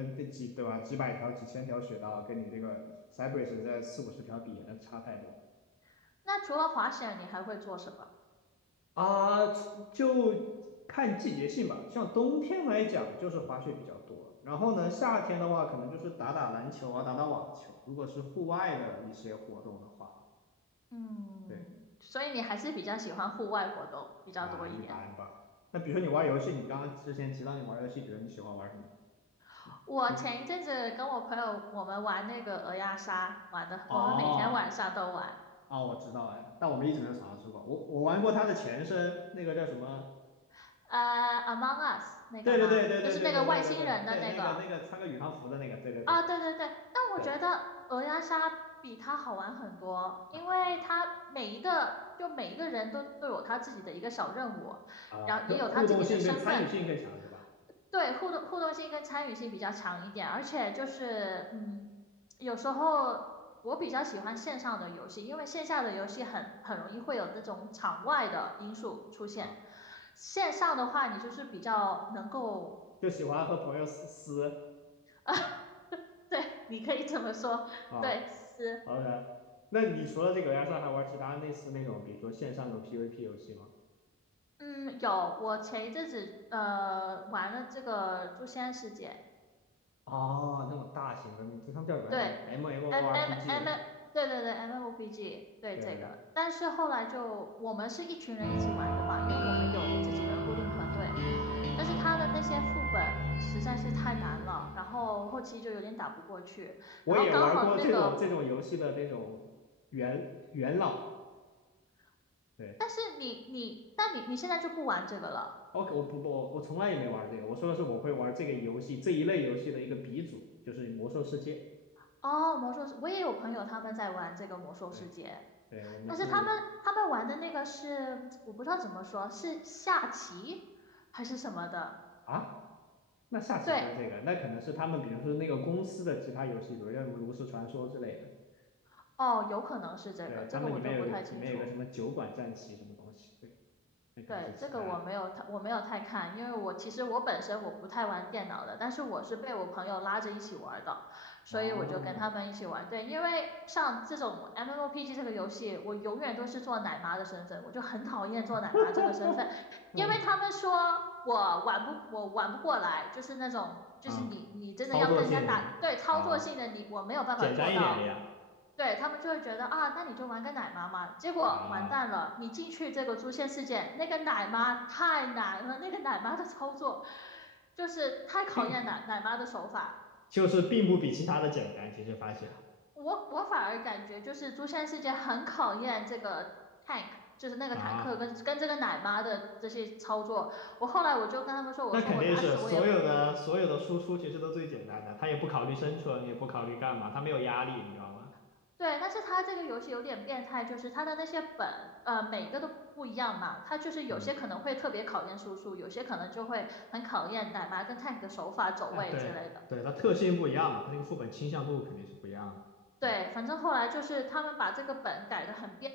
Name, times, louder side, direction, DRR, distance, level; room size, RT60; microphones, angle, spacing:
voice 1, 0.0-2.9 3.1-5.3 9.0-10.4 10.9-20.1 21.5-21.7 24.4-25.4 25.7-28.9 29.7-29.8 30.1-30.2 33.9-34.5 35.7-40.1 42.4-46.1 47.2-47.3 55.1-57.4 69.4-69.5 73.0-74.6 77.9-78.1 78.9-79.2 79.7-83.7 90.1-93.7 95.8-96.1 107.1-109.4 109.9-110.2 110.5-111.0 112.6-112.7 115.7-121.6 124.9-125.1 125.7-126.5 132.3-132.5 133.3-138.3 140.3-143.3 144.2-144.4 144.7-145.0 151.5-152.2 158.7-159.4 159.9-160.2 164.1-164.3 164.9-165.7 166.1-166.4 167.4-168.2 171.5-171.9 180.3-182.5 187.7-188.1 191.9-198.3 204.1-204.3 208.9-209.3 209.7-212.6, left 5 dB, 85° left, 7 dB, 0.4 m, -33 dB
voice 2, 6.3-7.9 20.9-21.8 22.0-25.0 29.5-35.3 40.5-42.0 42.3-42.8 43.1-44.6 46.1-47.6 47.9-48.5 48.8-51.9 52.2-55.8 56.1-56.6 57.9-61.9 62.4-63.2 63.6-72.7 75.3-75.6 76.3-78.2 78.6-78.8 84.6-89.2 92.1-92.3 92.9-93.8 94.1-108.1 112.8-115.5 122.2-125.4 125.8-130.6 131.1-131.9 133.7-133.8 139.2-141.6 144.3-159.6 160.0-161.0 161.2-163.8 164.0-168.0 168.8-179.9 183.0-186.4 186.9-187.1 187.4-192.8 198.8-202.7 203.0-209.5 213.0-215.9, left 2 dB, 15° left, 7 dB, 0.4 m, -35 dB
sound 1, 98.4-105.0, right 1 dB, 40° left, 1.1 m, -33 dB
8.2 x 3.7 x 3.4 m, 1.4 s
head